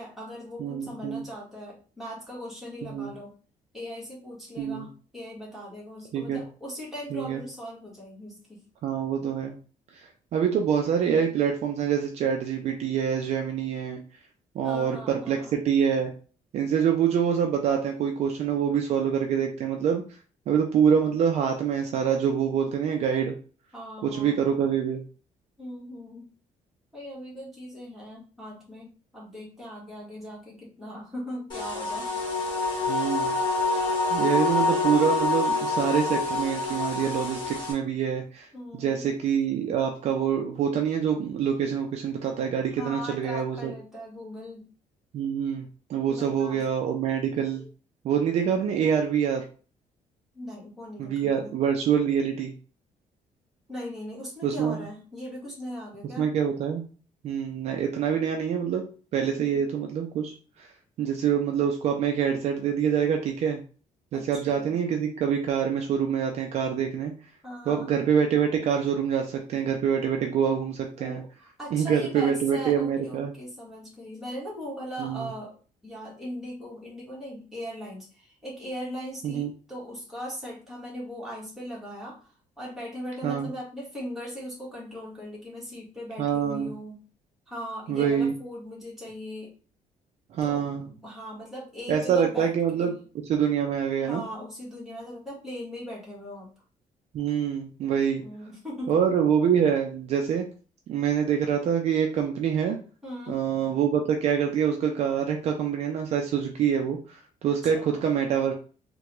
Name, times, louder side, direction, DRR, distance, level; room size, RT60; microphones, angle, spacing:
voice 1, 0.0-3.3 3.7-8.6 14.6-15.6 23.7-24.3 25.6-26.3 26.9-32.1 38.5-39.1 42.8-44.7 46.0-46.6 47.6-47.7 50.3-51.6 53.7-56.3 59.2-59.6 64.1-64.8 67.4-67.9 71.0-87.0 87.5-89.5 90.4-93.0 94.0-96.5 98.2-98.9 103.0-103.4 107.7-108.1, equal, ahead, -6 dB, 1.3 m, -39 dB
voice 2, 0.6-1.3 2.8-3.1 4.6-4.9 6.1-6.4 7.1-7.4 8.8-9.6 9.9-14.0 14.5-16.1 16.5-20.0 20.5-23.3 24.0-25.0 32.9-33.3 34.1-38.5 38.7-43.7 45.1-47.6 48.0-49.4 51.0-52.5 54.4-54.8 56.2-56.8 57.2-58.9 59.1-60.7 61.0-63.6 64.1-67.1 67.7-71.2 71.7-73.3 75.0-75.3 79.2-79.5 83.2-83.5 86.2-86.7 87.9-88.3 90.3-90.9 91.9-92.9 93.3-94.2 97.1-98.2 98.9-100.5 100.9-102.8 103.3-108.5, right 8 dB, 50° right, 3 dB, 0.4 m, -25 dB
sound 1, 31.5-37.7, left 3 dB, 35° left, 1.2 m, -26 dB
3.4 x 2.2 x 2.9 m, 0.38 s
cardioid pair, 175°, 14 cm